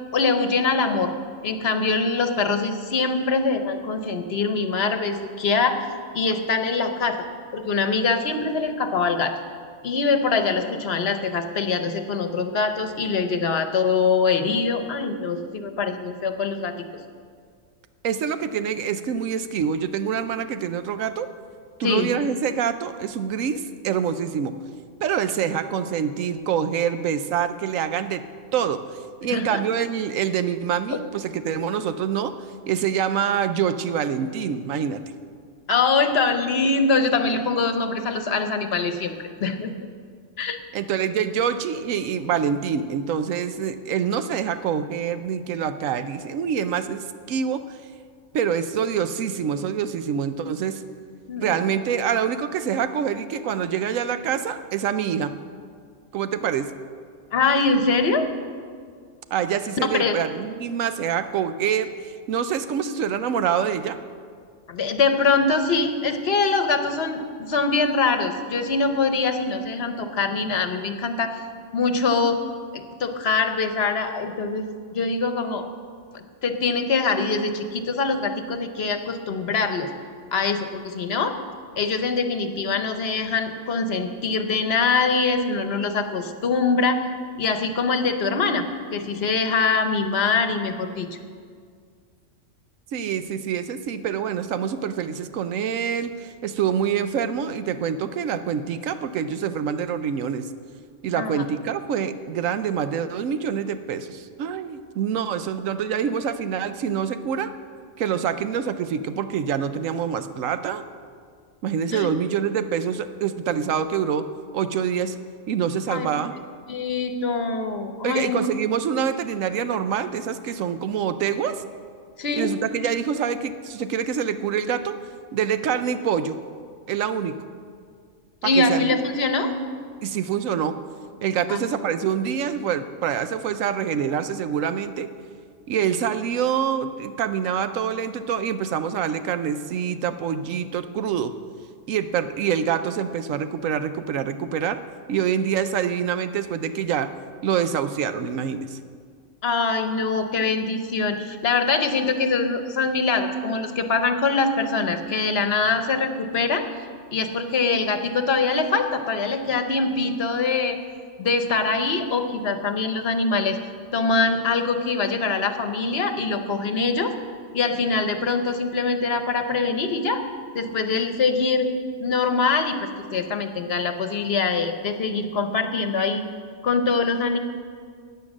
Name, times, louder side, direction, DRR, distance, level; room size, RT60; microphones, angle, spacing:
voice 1, 0.1-1.1 1.4-5.8 6.1-7.3 7.5-9.3 9.8-16.7 21.8-22.1 29.3-29.6 30.9-31.0 35.7-39.1 39.4-39.7 40.4-40.6 51.3-51.6 57.3-58.3 59.9-60.2 64.7-71.4 71.7-72.4 72.7-74.7 74.9-75.6 76.1-79.9 80.3-81.3 81.8-87.0 87.4-88.7 88.9-91.2 101.1-101.4 111.9-112.1 115.9-116.1 116.7-118.4 122.2-122.5 128.4-129.5 131.5-131.6 149.4-156.7 157.1-160.8 161.2-163.6 163.9-167.1 167.5-170.2 170.5-171.7 172.0-176.2 176.6-177.4, left 4 dB, 55° left, 8 dB, 1.1 m, -23 dB
voice 2, 18.0-21.3 21.8-24.5 25.0-28.2 28.5-28.8 29.2-35.0 40.7-47.8 48.3-50.8 51.4-55.3 56.1-56.7 59.3-64.0 92.9-100.5 101.0-107.5 108.0-110.8 111.6-114.2 114.5-115.2 115.5-116.3 118.0-121.6 122.3-125.0 125.3-126.4 126.9-127.4 128.4-129.0 130.0-130.8 131.2-135.1 135.7-141.3 141.9-144.8 145.1-147.1 147.4-148.8, right 8 dB, 85° right, 11 dB, 1.1 m, -26 dB
11.5 x 9.3 x 7.3 m, 2.1 s
omnidirectional pair, 1.3 m